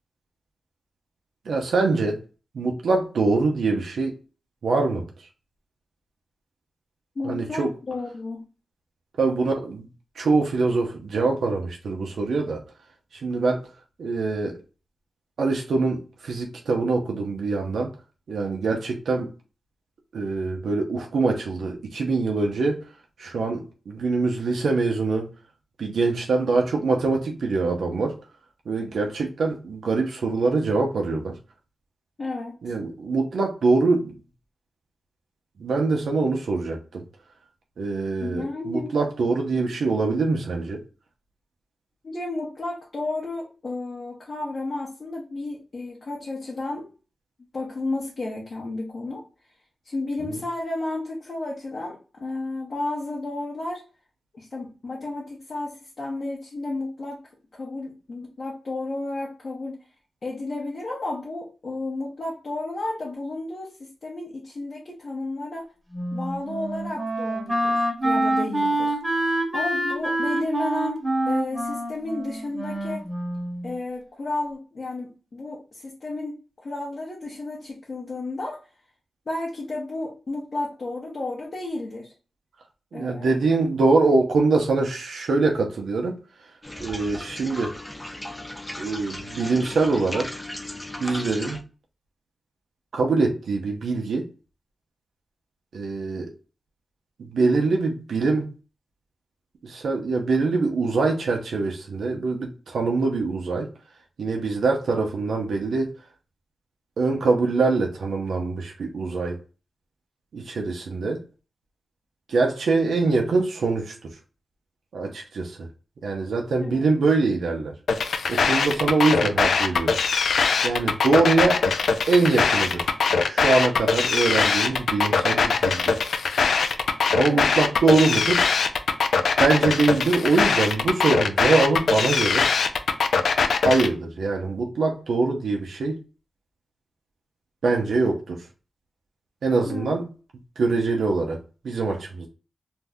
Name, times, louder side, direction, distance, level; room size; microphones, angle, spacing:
voice 1, 1.5-2.2 2.5-4.1 4.6-5.0 7.2-7.7 9.2-9.9 10.2-12.6 13.1-13.6 14.0-14.6 15.4-17.9 18.3-19.3 20.1-22.8 23.2-25.3 25.8-28.2 28.7-31.3 32.6-34.1 35.6-37.0 37.8-40.8 82.9-86.2 86.8-87.7 88.8-90.3 91.0-91.6 92.9-94.3 95.7-96.3 97.2-98.5 99.6-103.7 104.2-105.9 107.0-109.4 110.3-111.2 112.3-114.0 114.9-115.7 116.0-117.7 118.3-120.0 120.6-121.6 122.1-122.9 123.2-125.9 127.1-128.5 129.4-132.5 133.6-136.0 137.6-138.4 139.4-140.1 140.6-142.3, right 3 dB, 85° right, 0.5 m, -23 dB
voice 2, 7.2-8.5 32.2-32.7 38.2-38.9 42.0-46.9 47.5-49.2 49.8-53.8 54.3-57.2 57.5-59.8 60.2-65.7 66.1-69.0 69.5-73.0 73.6-78.6 79.3-82.1 82.9-83.4 116.6-116.8 127.2-127.5 139.6-139.9, left 2 dB, 55° left, 0.8 m, -32 dB
Wind instrument woodwind instrument, 65.9-73.7, right 1 dB, 20° right, 1.0 m, -26 dB
sound 1, 86.6-91.6, left 1 dB, 10° left, 0.4 m, -36 dB
sound 2, 117.9-133.9, left 5 dB, 85° left, 0.3 m, -22 dB
2.6 x 2.1 x 3.3 m
wide cardioid pair, 85°, 0 cm